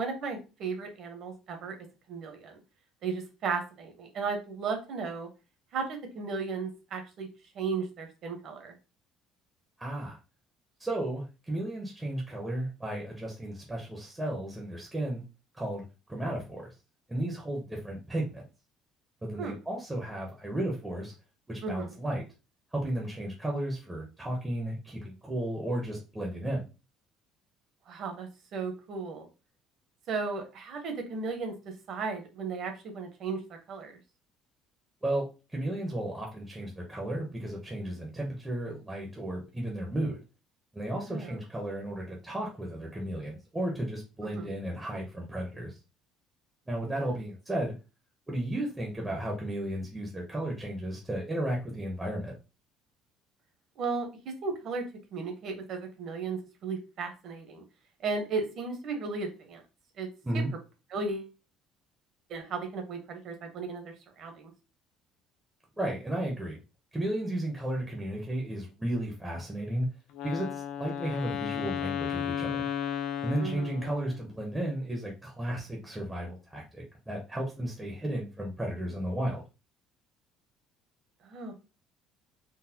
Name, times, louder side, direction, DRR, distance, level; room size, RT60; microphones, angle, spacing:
voice 1, 0.0-1.7 2.1-2.5 3.0-5.3 5.7-7.3 7.5-8.7 19.4-19.6 21.6-21.9 27.9-29.3 30.1-31.5 31.9-33.4 33.7-34.0 41.0-41.4 44.3-44.5 53.8-54.8 55.1-57.6 58.0-59.6 60.0-60.1 60.9-61.3 62.3-63.8 64.2-64.5 73.4-73.7 81.2-81.5, right 4 dB, 45° right, 4 dB, 0.8 m, -35 dB
voice 2, 9.8-10.2 10.8-15.2 15.5-15.8 16.1-16.7 17.1-18.4 19.2-21.1 21.5-22.2 22.7-26.6 35.0-35.3 35.5-40.2 40.7-45.8 46.7-47.7 48.3-52.3 60.2-60.5 65.8-66.6 66.9-69.9 70.2-72.7 73.2-79.4, right 1 dB, 10° right, -1 dB, 0.6 m, -34 dB
Wind instrument woodwind instrument, 70.1-74.3, left 9 dB, 65° left, 0.4 m, -34 dB
3.9 x 2.1 x 2.7 m, 0.30 s
cardioid pair, 170°, 0 cm